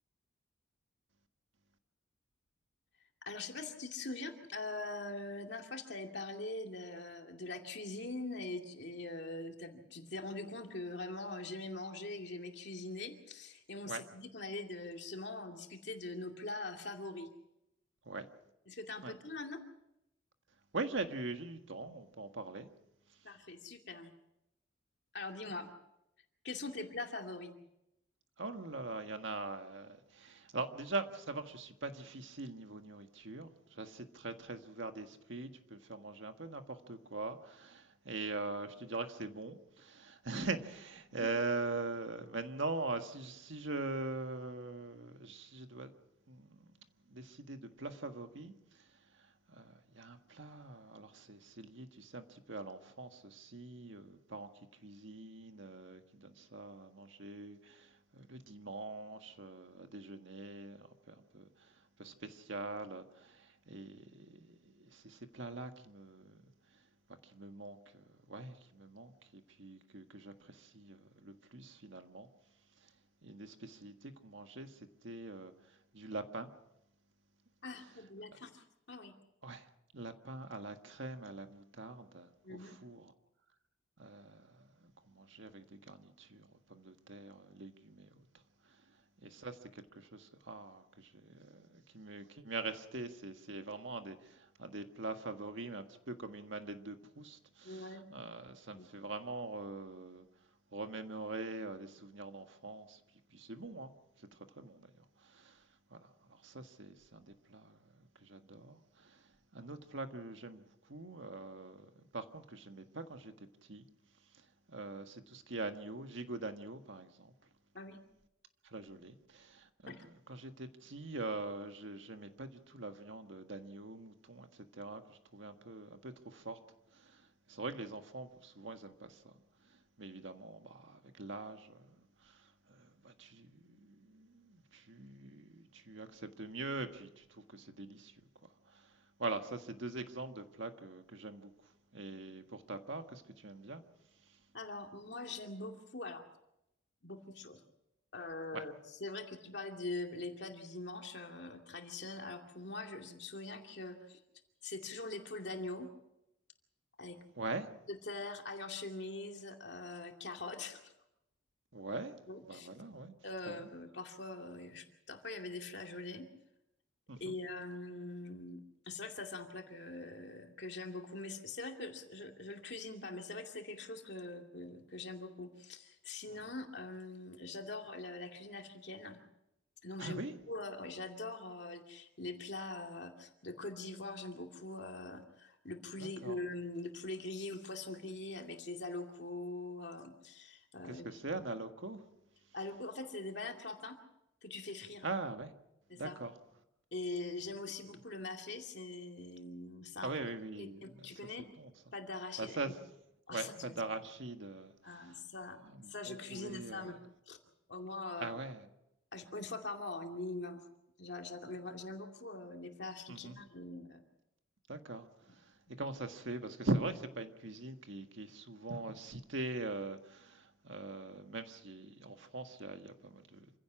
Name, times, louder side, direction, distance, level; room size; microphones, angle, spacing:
voice 1, 3.3-17.3 18.7-19.6 23.2-24.1 25.1-25.7 26.4-27.6 41.2-41.3 77.6-79.1 82.4-82.8 97.6-98.1 98.7-98.9 117.7-118.0 119.8-120.0 144.5-146.3 147.0-147.6 148.1-154.2 154.6-155.9 157.0-157.2 157.9-160.9 162.3-162.7 163.2-166.3 167.2-168.6 168.9-179.2 179.8-180.2 180.5-191.2 192.5-194.0 194.4-195.1 195.9-196.2 196.9-200.1 200.6-201.5 201.9-202.6 203.3-203.8 204.8-205.6 205.9-207.0 207.3-207.4 207.7-208.4 209.1-210.6 211.0-214.0, left 2 dB, 60° left, 2.5 m, -43 dB
voice 2, 20.7-22.7 28.4-45.9 46.3-46.7 47.1-48.5 49.5-54.5 54.8-61.5 62.0-66.4 67.3-72.3 73.2-75.5 75.9-76.5 79.4-79.7 79.9-83.1 84.0-88.3 89.2-89.6 89.9-100.2 100.7-103.0 103.3-103.9 104.6-104.9 105.3-105.5 105.9-106.0 106.3-107.8 108.2-109.2 109.5-113.9 114.7-117.3 118.7-119.9 120.3-124.5 124.7-126.6 127.1-127.2 127.5-129.3 130.0-132.0 132.7-138.1 139.2-141.5 141.9-143.8 148.5-148.6 157.4-157.7 161.7-162.1 162.5-163.2 163.5-163.7 167.1-167.3 180.0-180.3 186.0-186.4 190.8-192.0 195.0-195.5 195.9-196.3 200.0-200.8 201.4-201.7 202.4-202.7 203.3-205.2 205.6-206.9 208.2-208.6 213.1-213.4 214.7-215.1 215.8-223.4, right 3 dB, 75° right, 1.6 m, -43 dB
27.5 x 16.0 x 6.2 m
head